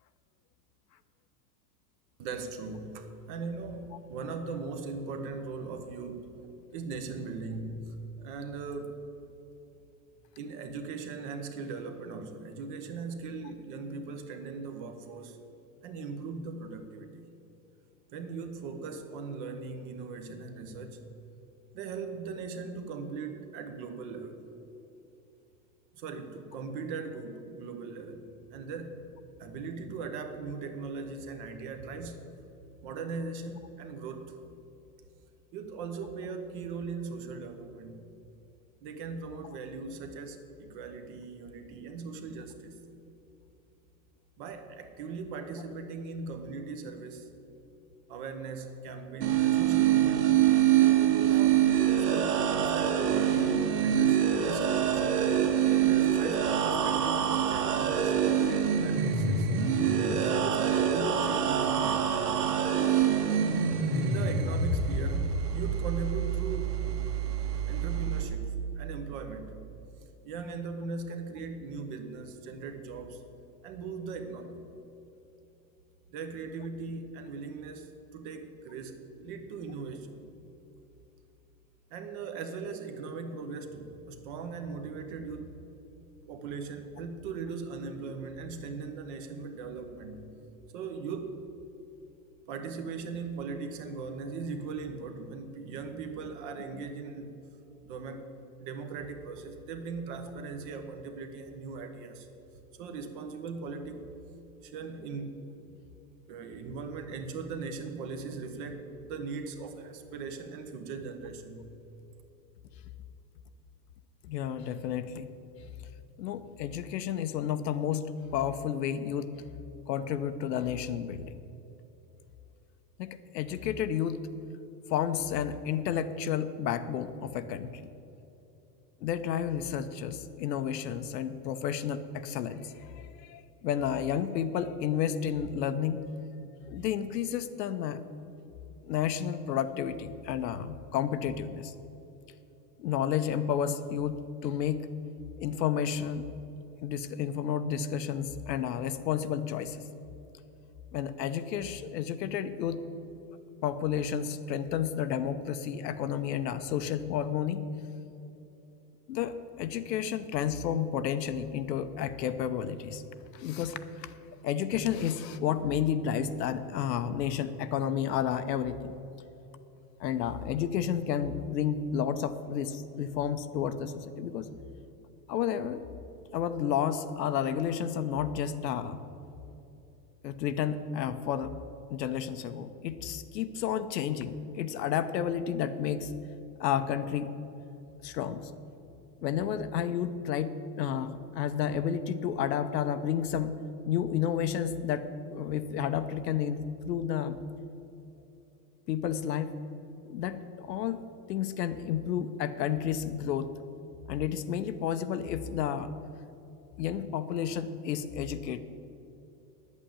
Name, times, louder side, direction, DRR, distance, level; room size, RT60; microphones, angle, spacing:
voice 1, 2.2-6.4 6.7-9.0 10.4-15.4 15.8-17.2 18.1-21.0 21.7-24.4 25.9-29.0 29.4-32.3 32.8-34.4 35.5-38.0 38.8-42.8 44.4-47.3 48.1-50.5 50.8-51.7 52.0-55.2 55.7-59.5 59.9-62.3 63.9-66.8 67.7-69.6 70.2-73.2 73.6-74.7 76.1-80.2 81.9-85.6 86.3-90.3 90.7-91.4 92.5-97.4 97.8-98.3 98.6-102.3 102.8-104.1 104.6-105.4 106.3-111.7, right 4 dB, 30° right, 7 dB, 0.8 m, -39 dB
sound 1, 49.2-68.2, right 8 dB, 70° right, 1.9 m, -26 dB
voice 2, 114.2-115.3 116.2-119.3 119.9-121.4 123.0-124.2 124.9-127.8 129.0-136.1 136.7-138.0 138.9-141.7 142.8-144.9 145.4-146.3 146.8-149.9 150.9-152.8 153.6-157.6 159.1-163.0 163.3-164.2 164.4-169.0 170.0-174.5 175.3-175.8 176.3-179.0 180.2-181.6 181.9-186.1 186.6-187.3 188.0-188.5 189.2-193.6 193.9-197.4 198.9-199.6 200.0-201.0 201.3-203.5 204.1-205.9 206.8-208.6, left 9 dB, 80° left, 11 dB, 1.0 m, -31 dB
10.5 x 8.5 x 8.5 m, 2.9 s
supercardioid pair, 170°, 49 cm